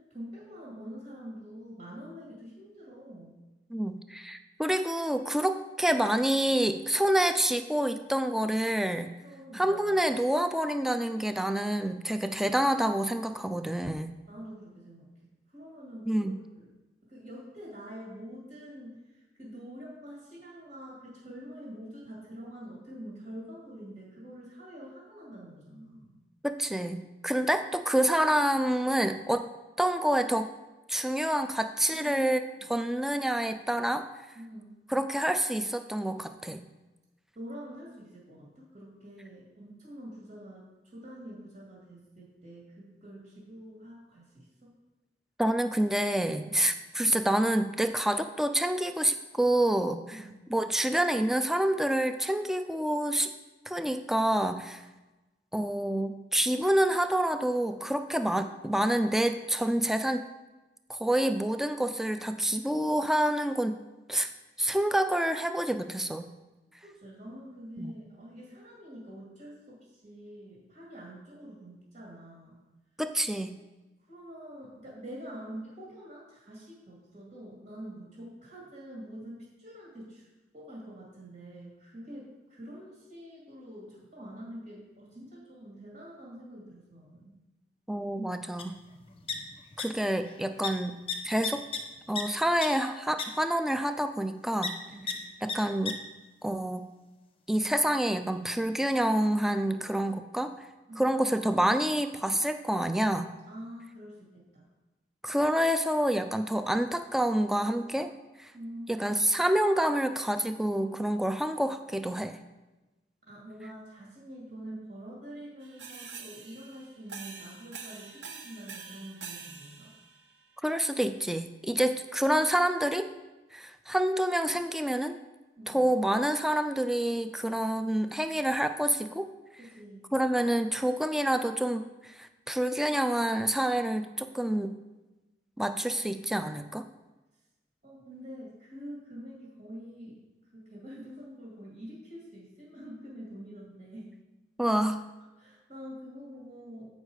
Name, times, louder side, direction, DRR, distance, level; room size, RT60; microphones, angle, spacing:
voice 1, 0.0-3.4 9.2-9.8 14.3-15.1 15.5-16.7 17.0-26.2 31.9-32.3 32.5-32.7 34.3-34.7 37.3-44.7 46.5-46.7 49.9-50.4 66.8-72.6 74.1-80.3 80.5-87.4 94.9-95.3 100.9-101.1 103.5-104.7 108.5-109.2 113.2-119.9 125.6-125.9 129.6-130.1 137.8-140.2 140.5-144.1 144.7-144.9 145.4-146.9, equal, 50° right, -4 dB, 2.3 m, -46 dB
voice 2, 3.7-9.2 9.5-14.1 16.1-16.4 26.4-29.4 29.8-30.5 30.9-32.4 32.7-34.1 34.9-36.6 45.4-50.2 50.5-53.3 53.7-54.8 55.5-60.2 60.9-63.8 64.1-64.3 64.6-66.3 67.8-67.9 73.0-73.6 87.9-88.7 89.8-91.6 92.1-94.8 95.4-96.0 96.4-96.9 97.5-100.5 101.0-103.3 105.2-108.1 108.4-108.5 108.9-112.4 120.6-123.1 123.5-125.2 125.7-129.3 130.1-134.8 135.6-136.8 144.6-145.0, right 1 dB, ahead, 8 dB, 0.3 m, -27 dB
sound 1, 88.6-88.7 88.9-89.8 90.1-90.4 90.6-90.7 91.1-92.2 92.6-92.7 93.2-93.3 94.6-94.7 95.1-95.2 95.5-95.6 95.8-95.9, left 5 dB, 30° left, 0.8 m, -33 dB
sound 2, 115.6-120.4, right 6 dB, 75° right, 0.8 m, -45 dB
8.2 x 5.3 x 4.7 m, 1.1 s
head